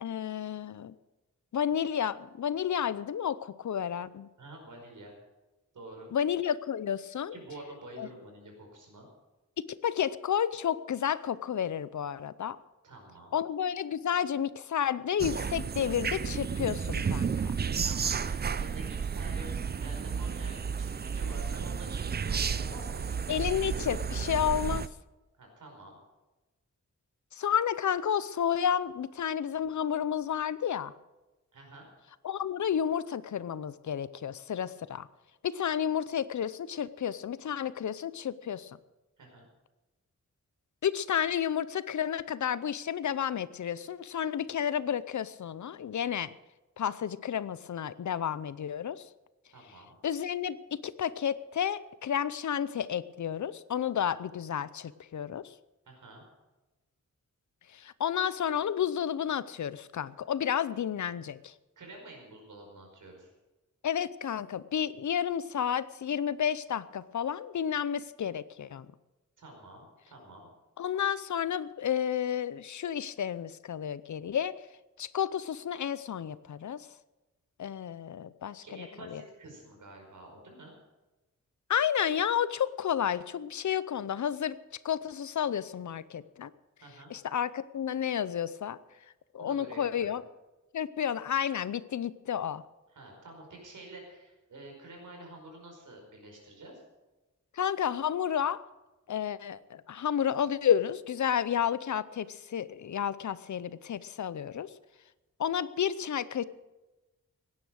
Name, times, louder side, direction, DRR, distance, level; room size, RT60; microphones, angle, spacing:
voice 1, 0.0-0.9 1.5-4.3 6.1-7.4 8.0-8.1 9.8-12.6 13.3-17.5 23.3-24.9 27.3-30.9 32.2-35.1 35.4-38.8 40.8-46.3 46.8-49.1 50.0-55.5 57.7-61.5 63.8-68.9 70.8-74.6 75.0-76.9 77.6-79.2 81.7-86.5 87.1-88.8 89.3-90.2 90.7-92.6 97.5-98.6 99.1-104.7 105.4-106.4, left 9 dB, 75° left, 17 dB, 0.7 m, -31 dB
voice 2, 4.4-5.1 5.7-6.1 7.3-9.1 12.8-13.4 17.6-23.2 25.4-26.0 31.5-31.9 39.2-39.5 49.5-50.0 55.9-56.2 61.8-63.3 69.4-70.5 78.6-80.7 86.8-87.1 89.4-90.1 92.9-96.8, right 1 dB, 85° right, 1 dB, 5.2 m, -48 dB
sound 1, 15.2-24.9, right 6 dB, 35° right, 0.4 m, -32 dB
17.0 x 10.5 x 6.4 m, 1.1 s
wide cardioid pair, 170°, 30 cm